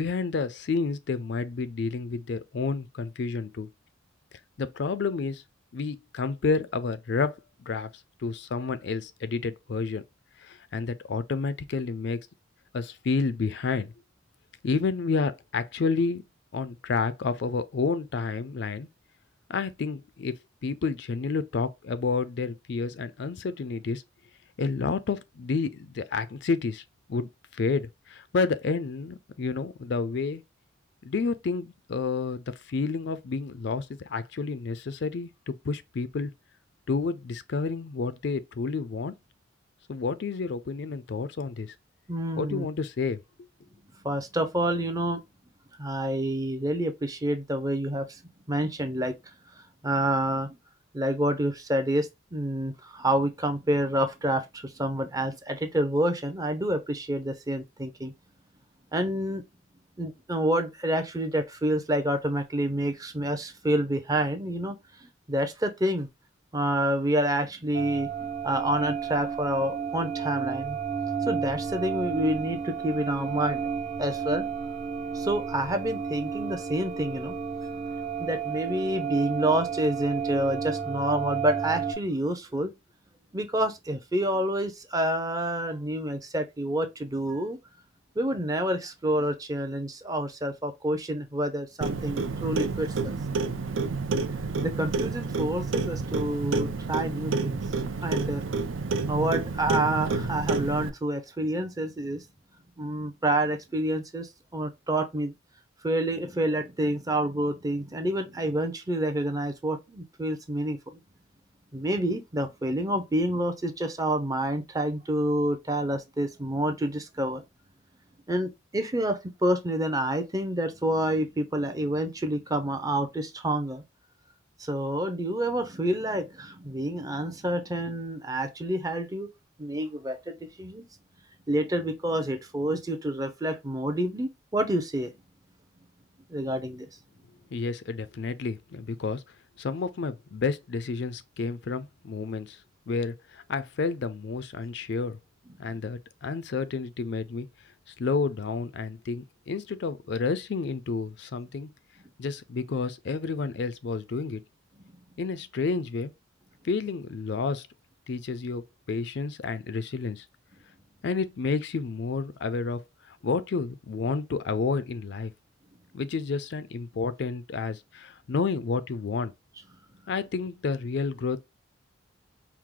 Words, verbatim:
Behind the scenes, they might be dealing with their own confusion too. The problem is we compare our rough drafts to someone else's edited version, and that automatically makes us feel behind. Even we are actually on track of our own timeline. I think if people genuinely talk about their fears and uncertainties, a lot of the, the anxieties would fade. By the end, you know, the way, do you think uh, the feeling of being lost is actually necessary to push people toward discovering what they truly want? So, what is your opinion and thoughts on this? What do you Hmm. want to say? First of all, you know, I really appreciate the way you have s- mentioned, like, uh, like what you said is mm, how we compare rough draft to someone else's edited version. I do appreciate the same thinking, and mm, what it actually that feels like automatically makes me- us feel behind. You know, that's the thing. Uh, we are actually uh, on a track for our own timeline, so that's the thing we, we need to keep in our mind as well. So I have been thinking the same thing, you know, that maybe being lost isn't uh, just normal but actually useful, because if we always uh, knew exactly what to do, we would never explore or challenge ourselves or question whether something truly fits us. The confusion forces us to try new things, and uh, what uh, I have learned through experiences is um, prior experiences or taught me fail, fail at things, outgrow things, and even eventually recognize what feels meaningful. Maybe the feeling of being lost is just our mind trying to tell us there's more to discover. And if you ask me personally, then I think that's why people eventually come out stronger. So, do you ever feel like being uncertain actually helped you make better decisions later because it forced you to reflect more deeply? What do you say regarding this? Yes, definitely. Because some of my best decisions came from moments where I felt the most unsure, and that uncertainty made me slow down and think instead of rushing into something just because everyone else was doing it. In a strange way, feeling lost teaches you patience and resilience, and it makes you more aware of what you want to avoid in life, which is just as important as knowing what you want. I think the real growth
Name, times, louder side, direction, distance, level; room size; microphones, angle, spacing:
voice 1, 0.0-3.7 4.6-5.4 5.7-7.9 8.2-10.0 10.4-12.2 12.7-13.9 14.6-16.2 16.5-18.9 19.5-24.0 24.6-26.8 27.1-30.4 31.0-36.3 36.9-39.1 39.9-41.7 42.4-43.2 137.5-139.2 139.6-142.6 142.9-145.2 145.6-147.5 148.0-151.7 152.2-154.4 155.2-156.1 156.6-157.7 158.1-160.3 161.0-165.3 165.9-169.3 170.1-171.4, left 4 dB, 60° left, 0.4 m, -30 dB
voice 2, 42.1-42.7 44.0-45.2 45.8-48.2 48.5-49.1 49.8-50.6 50.9-58.1 58.9-59.4 60.0-66.1 66.5-68.1 68.4-70.8 71.3-73.7 74.0-74.5 75.1-77.3 77.6-77.7 78.2-82.7 83.3-87.6 88.2-93.1 94.6-97.6 98.0-98.4 99.1-102.2 102.8-105.3 105.8-110.8 111.7-117.4 118.3-123.8 124.6-129.3 129.6-130.8 131.5-135.1 136.3-136.9, right 1 dB, 20° right, 0.5 m, -28 dB
sound 1, 67.7-81.9, right 7 dB, 55° right, 1.2 m, -32 dB
Clock, 91.8-100.9, right 4 dB, 85° right, 0.5 m, -29 dB
4.6 x 2.1 x 3.7 m
head